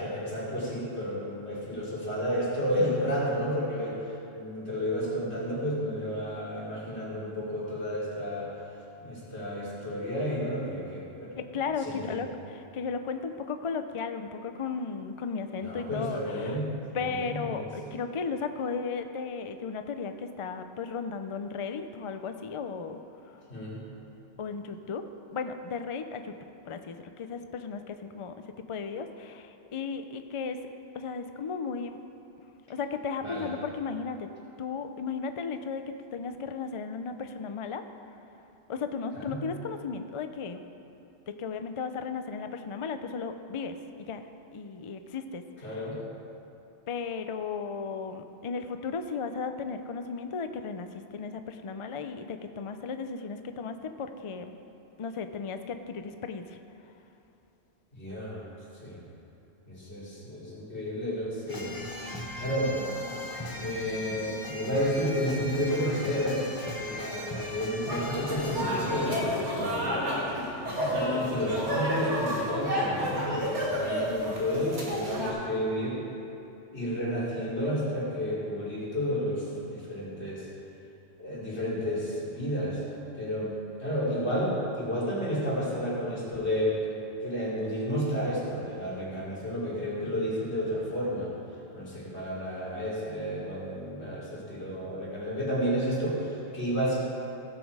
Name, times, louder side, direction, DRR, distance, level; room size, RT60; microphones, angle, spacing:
voice 1, 0.0-4.0 4.3-8.5 9.0-11.3 11.8-12.2 15.6-17.9 23.5-23.8 33.2-33.5 39.2-39.4 45.6-46.0 57.9-58.4 58.8-59.0 59.7-61.7 62.4-62.8 63.6-66.5 66.8-70.2 70.8-76.0 76.7-80.5 81.2-82.8 83.1-86.8 87.2-91.3 91.7-97.0, equal, 65° left, -7 dB, 3.2 m, -31 dB
voice 2, 11.4-16.6 16.9-23.0 23.3-23.4 24.4-25.0 25.3-26.3 26.6-28.3 28.7-30.6 30.9-32.0 32.7-34.3 34.6-35.8 36.1-37.8 38.7-40.6 41.4-43.8 44.1-44.2 44.5-45.8 46.9-54.5 55.0-56.6, left 5 dB, 50° left, 8 dB, 0.3 m, -35 dB
Pipes and Drums, 61.5-69.2, left 1 dB, 20° left, 1.0 m, -38 dB
sound 1, 67.8-75.3, equal, 75° right, 2.3 m, -30 dB
16.0 x 7.3 x 4.7 m, 2.8 s
omnidirectional pair, 1.2 m